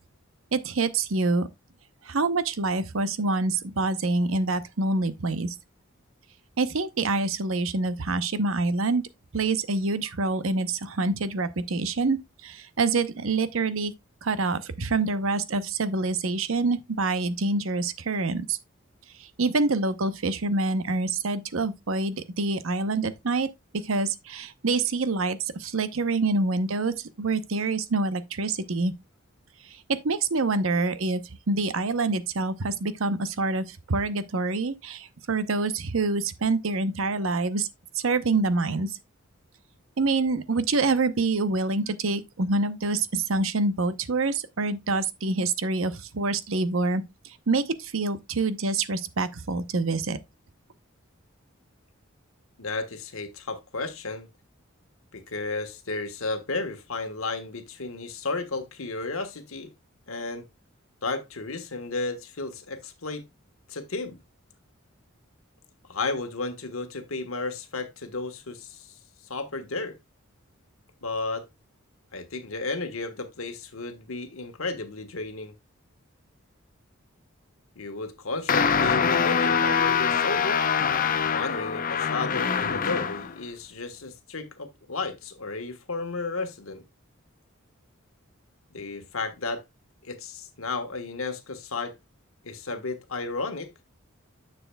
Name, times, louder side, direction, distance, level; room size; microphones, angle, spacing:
voice 1, 0.5-1.5 2.0-5.5 6.6-9.0 9.3-13.9 14.2-18.6 19.2-23.5 23.7-28.9 29.6-31.2 31.5-37.7 37.9-38.9 40.0-50.2, right 3 dB, 70° right, 0.8 m, -26 dB
voice 2, 52.6-54.3 55.1-59.7 60.1-60.4 61.0-63.2 63.7-64.2 65.9-69.0 69.3-70.0 71.0-71.5 72.1-75.5 77.7-80.6 81.3-86.8 88.7-89.6 90.0-91.9 92.4-93.7, left 3 dB, 80° left, 1.3 m, -33 dB
sound 1, 78.5-83.3, left 6 dB, 40° left, 0.6 m, -24 dB
10.0 x 6.8 x 2.2 m
head